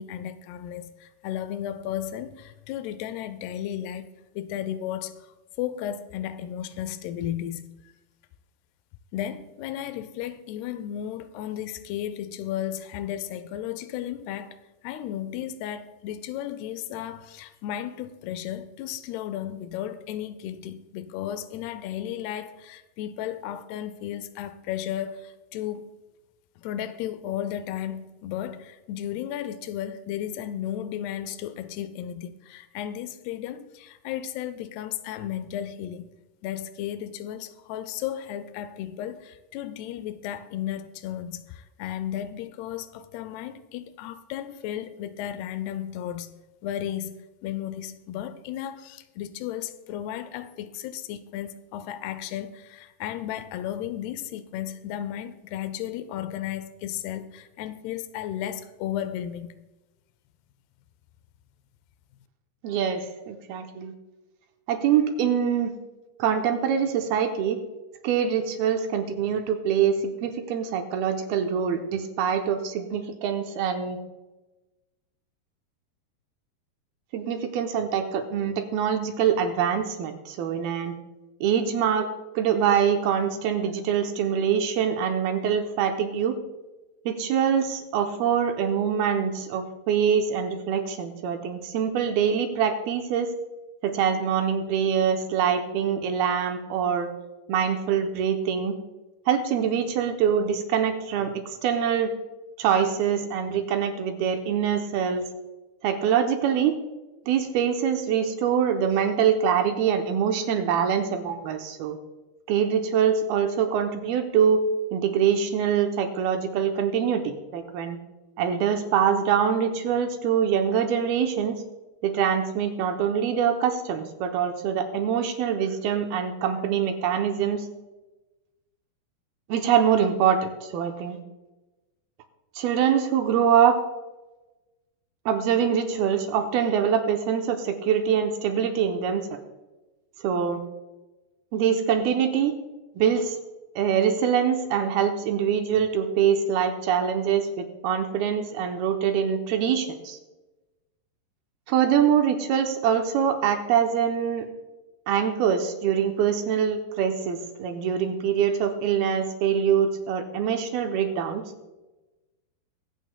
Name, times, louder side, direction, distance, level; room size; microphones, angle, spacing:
voice 1, 0.0-4.1 4.4-7.9 9.1-14.6 14.8-25.9 26.6-36.1 36.4-46.3 46.6-59.5, left 11 dB, 85° left, 2.6 m, -34 dB
voice 2, 62.6-63.9 64.7-65.7 66.2-67.6 68.0-74.0 77.1-81.0 81.4-82.1 82.4-86.4 87.1-93.3 93.8-97.1 97.5-98.8 99.3-102.1 102.6-105.3 105.8-106.8 107.3-112.0 112.5-114.6 114.9-118.0 118.4-121.6 122.0-127.7 129.5-131.2 132.6-133.8 135.3-139.4 140.2-140.6 141.5-142.5 143.0-143.4 143.8-150.2 151.7-154.5 155.1-161.5, right 8 dB, 80° right, 2.5 m, -24 dB
23.5 x 8.2 x 2.2 m
omnidirectional pair, 4.7 m